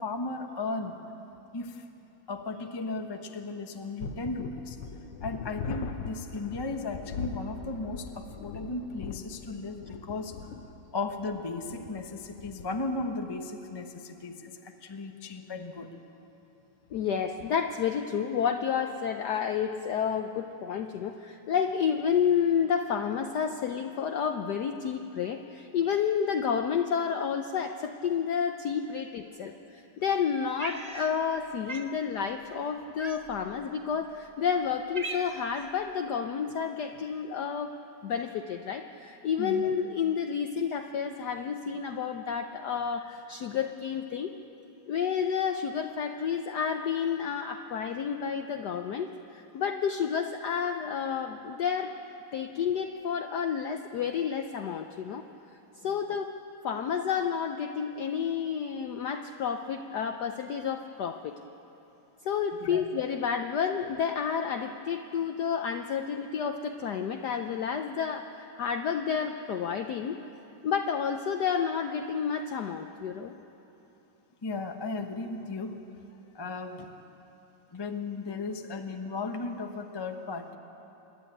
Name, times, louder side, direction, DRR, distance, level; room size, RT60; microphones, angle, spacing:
voice 1, 0.0-1.0 1.5-1.9 2.3-4.8 5.2-10.4 10.9-15.9 31.9-32.0 39.4-39.7 55.8-55.9 62.6-62.8 74.4-75.8 76.3-76.9 77.7-80.6, left 3 dB, 25° left, 4 dB, 0.5 m, -36 dB
sound 1, 4.0-13.0, left 5 dB, 90° left, 1.9 m, -40 dB
voice 2, 16.9-37.8 38.0-44.3 44.9-51.9 52.3-55.2 55.8-56.4 56.6-61.4 62.2-70.2 70.6-73.3, left 7 dB, 65° left, 6 dB, 1.1 m, -30 dB
Cat, 30.6-31.4 31.7-31.9 33.0-33.5 34.2-34.3 34.6-35.6, right 3 dB, 45° right, 0.5 m, -39 dB
26.0 x 11.0 x 9.9 m, 3.0 s
omnidirectional pair, 2.3 m